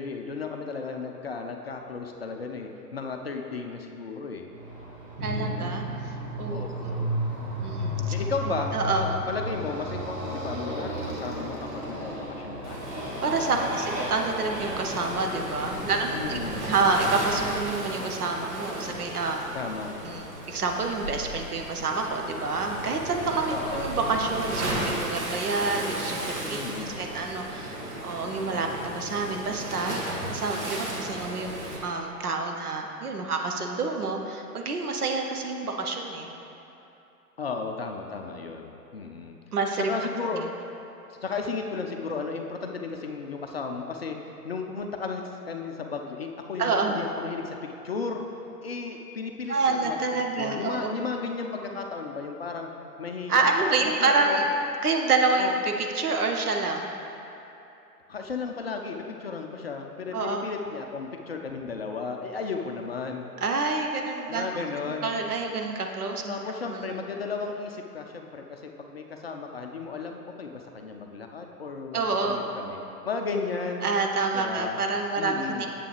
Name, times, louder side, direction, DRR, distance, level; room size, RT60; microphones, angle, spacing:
voice 1, 0.0-4.5 5.3-5.8 6.5-7.1 8.1-8.7 9.0-12.8 13.5-13.8 16.1-16.6 19.5-20.0 23.5-23.9 26.5-27.0 37.4-39.4 39.8-40.4 41.1-44.2 44.4-48.2 48.6-50.0 50.4-52.7 53.0-54.4 55.4-55.5 58.1-63.3 64.3-65.2 66.3-73.9 74.3-74.8 75.2-75.7, left 4 dB, 40° left, 3 dB, 0.5 m, -34 dB
Motorcycle, 4.5-17.2, equal, 15° right, 1.1 m, -34 dB
voice 2, 5.2-7.0 7.6-8.1 8.7-9.1 13.2-19.4 20.0-30.0 30.3-36.3 39.5-39.9 46.6-47.0 49.5-51.0 53.3-54.5 54.8-56.9 60.1-60.5 63.4-64.4 65.0-66.4 66.7-66.8 71.9-72.4 73.8-75.7, right 3 dB, 65° right, 3 dB, 1.0 m, -28 dB
sound 1, 5.2-12.8, right 1 dB, 90° right, 1.8 m, -40 dB
Waves surf, 12.6-31.8, right 1 dB, 45° right, 1.6 m, -35 dB
8.9 x 7.4 x 3.3 m, 2.9 s
figure-of-eight pair, 120°, 48 cm